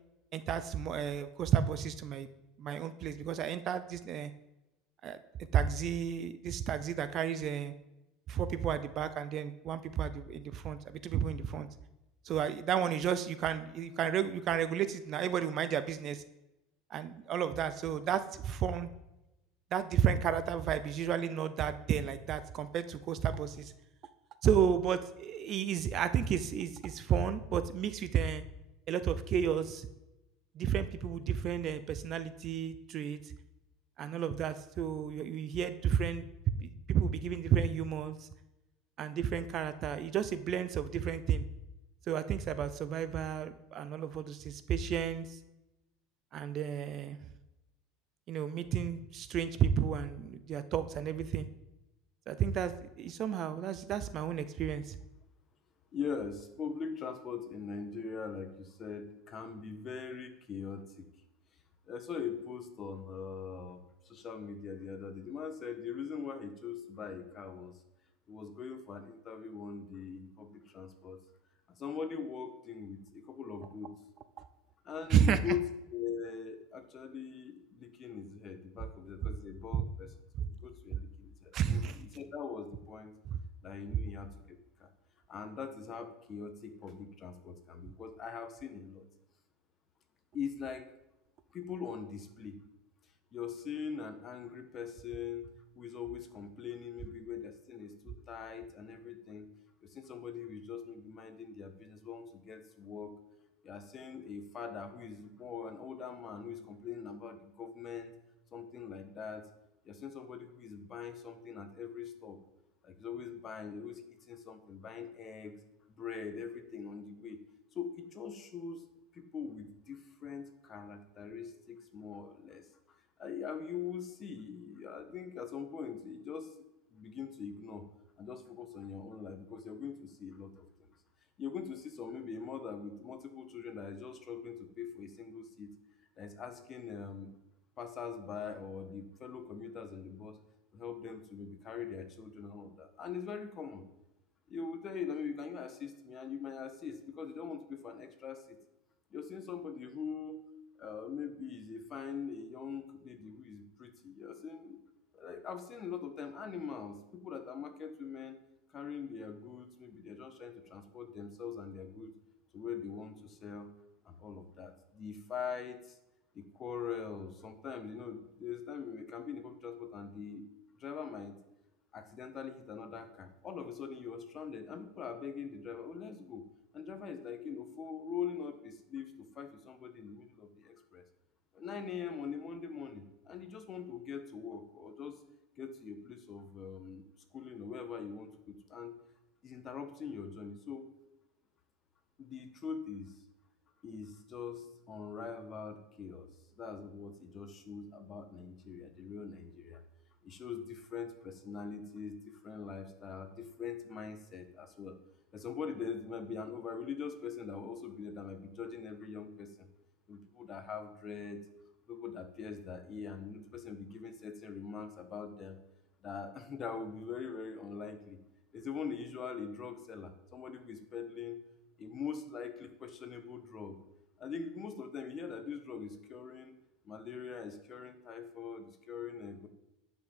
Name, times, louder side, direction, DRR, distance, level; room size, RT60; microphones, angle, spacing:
voice 1, 0.3-2.3 2.6-4.3 5.0-5.2 5.5-7.7 8.3-11.7 12.2-16.2 16.9-18.9 19.7-23.7 24.4-28.4 28.9-29.9 30.6-33.3 34.0-36.3 36.6-38.3 39.0-41.4 42.1-45.4 46.3-47.2 48.3-51.5 52.3-55.0 74.4-74.5 75.1-75.4 79.2-79.3 79.7-79.8 81.5-82.0 83.3-83.4, right 8 dB, 35° right, 13 dB, 0.6 m, -32 dB
voice 2, 55.9-61.1 61.9-67.8 68.3-71.2 71.7-73.9 74.8-80.1 80.5-83.2 83.6-84.9 85.3-89.1 90.3-90.9 91.5-92.6 93.3-99.5 99.8-103.1 103.6-108.1 108.5-109.5 109.8-112.4 112.8-115.6 115.9-117.4 117.7-118.8 119.1-126.5 126.9-127.9 128.2-130.9 131.4-135.7 136.2-137.3 137.8-140.4 140.7-143.8 144.5-148.6 149.1-150.4 150.8-154.8 155.1-158.4 158.7-162.1 162.5-163.7 164.0-166.0 166.3-170.5 170.8-171.4 171.9-176.5 176.7-181.0 181.5-185.2 185.6-187.1 187.3-188.9 189.4-190.9 192.2-193.2 193.8-196.3 196.6-199.8 200.2-205.0 205.3-209.7 210.1-211.4 211.9-215.6 216.0-218.2 218.5-221.4 221.8-223.8 224.2-226.6 226.8-229.5, left 6 dB, 25° left, 8 dB, 1.2 m, -42 dB
10.5 x 6.2 x 9.0 m, 0.93 s
cardioid pair, 165°, 0 cm